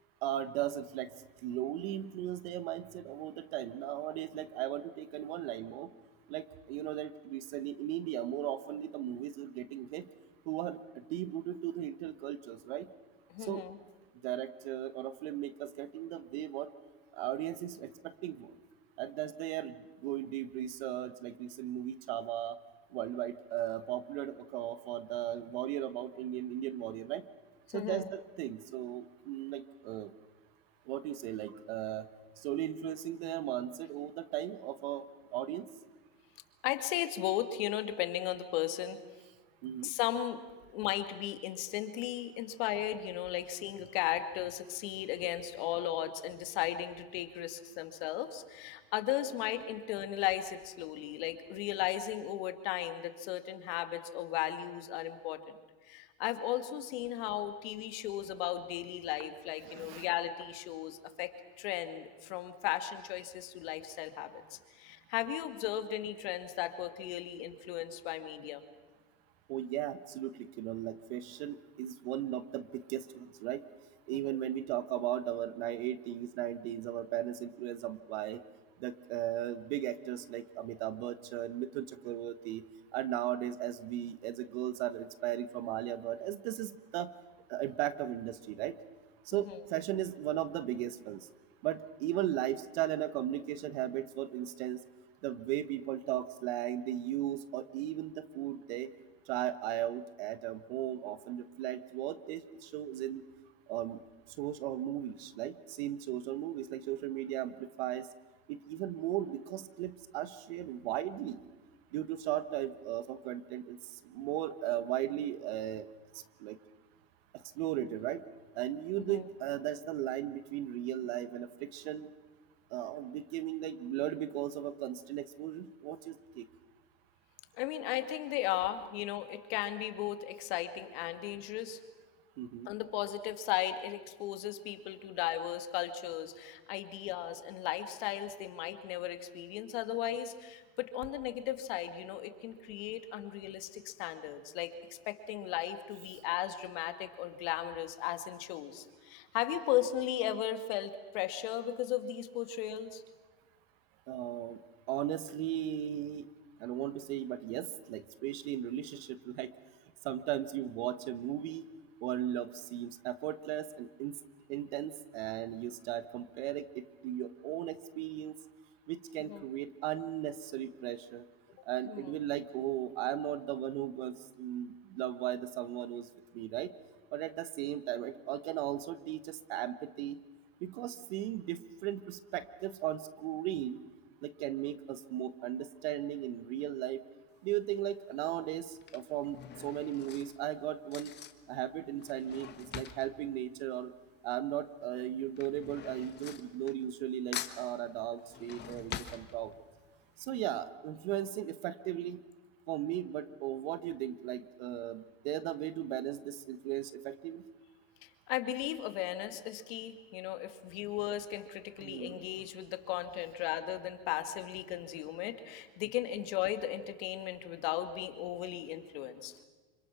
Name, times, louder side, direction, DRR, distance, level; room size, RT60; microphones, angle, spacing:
voice 1, 0.2-1.1 1.4-5.9 6.3-10.0 10.5-12.9 13.4-13.6 14.2-16.7 17.1-18.5 19.0-22.6 22.9-27.2 27.7-30.1 30.9-32.1 32.4-35.6 39.6-39.9 59.6-60.1 69.5-73.6 74.1-78.4 78.8-82.6 82.9-87.1 87.5-88.7 89.2-91.3 91.6-94.8 95.2-98.9 99.3-103.2 103.7-104.0 104.4-108.1 108.5-111.4 111.9-113.8 114.0-115.9 116.4-116.6 117.3-118.2 118.5-122.1 122.7-126.4 132.4-132.7 154.1-154.6 154.9-156.3 156.6-159.5 160.0-161.6 162.0-164.2 164.5-166.7 167.0-168.3 168.9-171.2 171.7-176.1 176.3-176.7 177.1-180.2 180.6-183.8 184.2-187.0 187.4-191.1 191.5-193.9 194.2-199.5 200.2-202.2 202.7-207.4 211.8-212.2, right 12 dB, 70° right, 14 dB, 1.3 m, -36 dB
voice 2, 13.3-13.8 27.7-28.1 36.6-39.0 39.8-40.4 40.7-55.6 55.9-68.6 74.1-74.4 89.3-89.6 119.0-119.2 127.6-131.8 132.7-144.7 145.1-153.0 169.3-169.4 171.9-172.1 208.0-219.4, left 13 dB, 65° left, 9 dB, 2.2 m, -36 dB
Drawer open or close / Cutlery silverware, 187.3-187.7 188.5-194.4 194.7-197.1 197.3-199.9 200.3-200.4 200.6-200.7, left 9 dB, 35° left, 1.5 m, -45 dB
26.5 x 25.0 x 6.0 m, 1.3 s
supercardioid pair, 110°, 31 cm